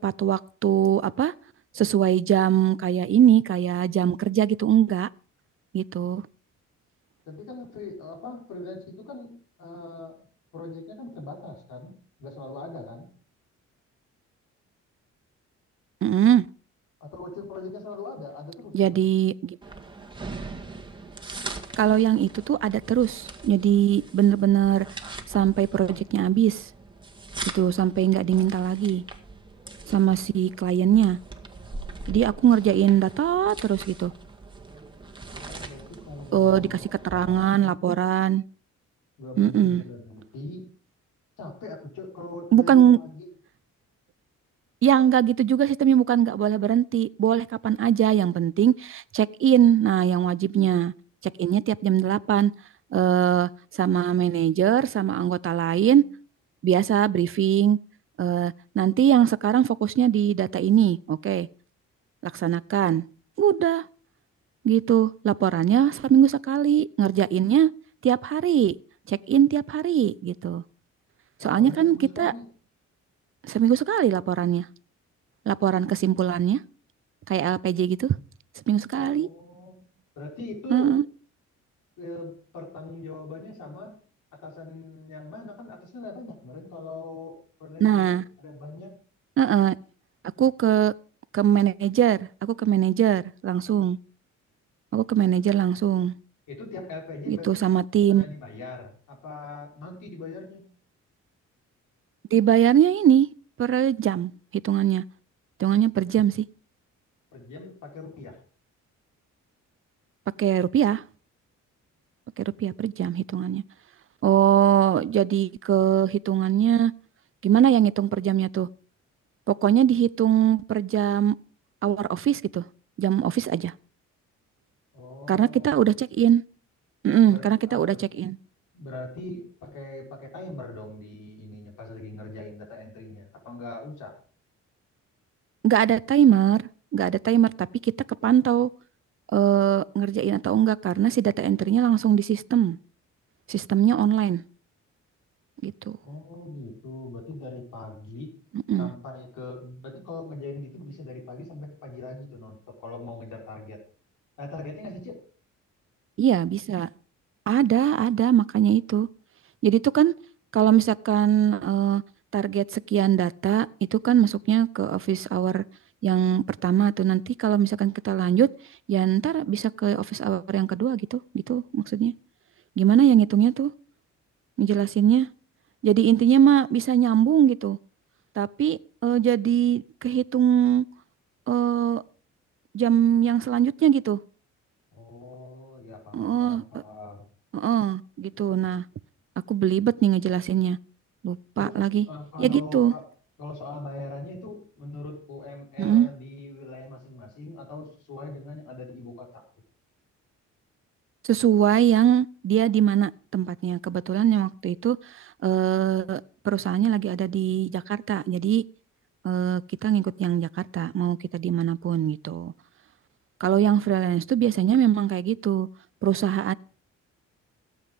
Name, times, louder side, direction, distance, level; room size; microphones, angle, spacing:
voice 1, 0.0-1.3 1.7-5.1 5.7-6.2 16.0-16.5 18.7-19.6 21.8-24.9 25.3-26.7 27.5-29.0 29.9-31.2 32.1-34.1 36.3-36.8 37.1-38.4 39.4-39.8 42.5-43.0 44.8-50.9 51.4-52.5 52.9-53.5 53.8-56.1 56.6-57.8 58.2-61.5 62.2-63.0 63.4-63.9 64.6-67.7 68.0-68.8 69.1-70.6 71.4-72.3 73.4-74.7 75.5-76.6 77.3-78.2 78.7-79.3 80.7-81.0 87.8-88.2 89.4-89.8 90.4-90.9 91.3-94.0 94.9-96.1 97.3-98.2 102.3-103.3 103.6-104.3 104.6-105.0 105.6-106.4 110.4-111.0 112.4-113.6 114.2-116.9 117.4-118.7 119.5-121.4 121.8-122.6 123.0-123.7 125.3-126.4 127.0-128.4 135.6-136.6 136.9-137.5 137.8-137.9 138.2-138.7 139.3-142.8 143.5-144.4 145.6-146.0 148.7-148.9 156.2-156.9 157.5-159.1 159.6-160.1 160.5-162.0 162.3-165.6 166.0-168.5 168.9-171.2 171.5-172.1 172.8-173.7 174.6-175.3 175.8-177.8 178.4-180.8 181.5-182.0 182.7-184.2 186.1-186.8 187.5-188.8 189.5-190.8 191.2-192.1 192.4-192.9 195.8-196.1 201.3-205.0 205.4-208.6 209.2-212.5 213.4-215.7 216.0-216.5, right 10 dB, 45° right, 0.6 m, -21 dB
voice 2, 7.3-10.1 10.5-13.1 17.0-19.0 35.3-36.8 37.1-37.8 39.2-40.7 41.4-43.3 71.4-72.5 78.9-79.8 80.2-81.0 82.0-84.0 84.3-88.9 96.5-97.6 98.1-100.7 107.3-108.4 124.9-125.8 127.3-128.0 128.7-134.1 146.0-148.3 148.8-153.8 154.4-155.2 184.9-187.2 191.6-193.1 193.4-199.4, left 2 dB, 80° left, 4.7 m, -40 dB
sound 1, 19.6-37.5, right 3 dB, 15° right, 1.9 m, -41 dB
16.5 x 8.2 x 5.2 m
cardioid pair, 90°, 30 cm